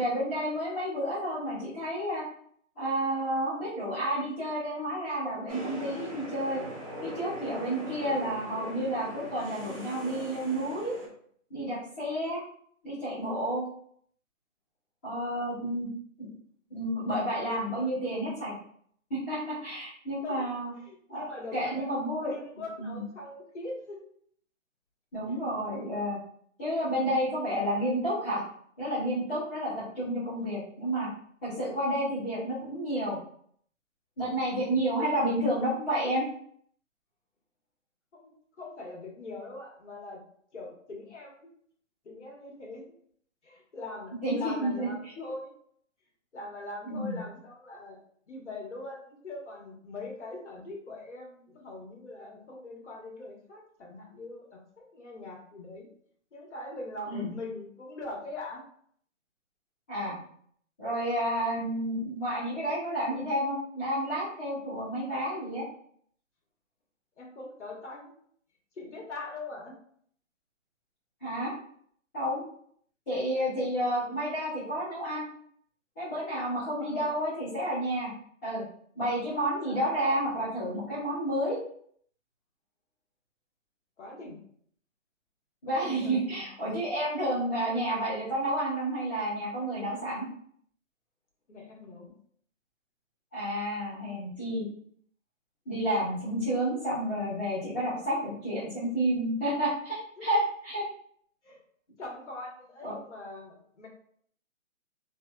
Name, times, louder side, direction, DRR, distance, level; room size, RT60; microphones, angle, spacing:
voice 1, 0.0-2.2 2.8-6.6 7.0-10.9 11.5-12.4 12.8-13.6 15.0-15.9 16.2-16.3 16.7-18.5 19.1-20.7 21.1-21.3 21.5-22.4 22.8-23.0 25.1-26.2 26.6-28.4 28.8-31.1 31.4-33.2 34.2-36.2 44.2-44.9 46.9-47.2 57.1-57.3 59.9-60.2 60.8-65.6 71.2-71.5 72.1-72.4 73.1-75.3 76.0-78.1 78.4-78.6 78.9-81.6 85.6-90.3 93.3-94.6 95.7-100.8 102.8-102.9, right 1 dB, 10° left, -17 dB, 0.6 m, -30 dB
sound 1, 5.5-11.1, equal, 25° right, 1.1 m, -41 dB
voice 2, 20.8-22.0 22.3-24.1 25.3-25.4 38.1-40.2 40.5-41.5 42.0-42.8 43.4-45.5 46.3-55.9 56.3-58.6 67.2-68.1 68.7-69.7 76.8-77.1 79.6-79.8 84.0-84.4 85.8-86.4 91.5-92.1 100.2-100.4 101.4-101.6 102.0-103.9, left 2 dB, 60° left, -1 dB, 1.2 m, -42 dB
3.3 x 2.5 x 2.2 m, 0.62 s
figure-of-eight pair, 155°, 39 cm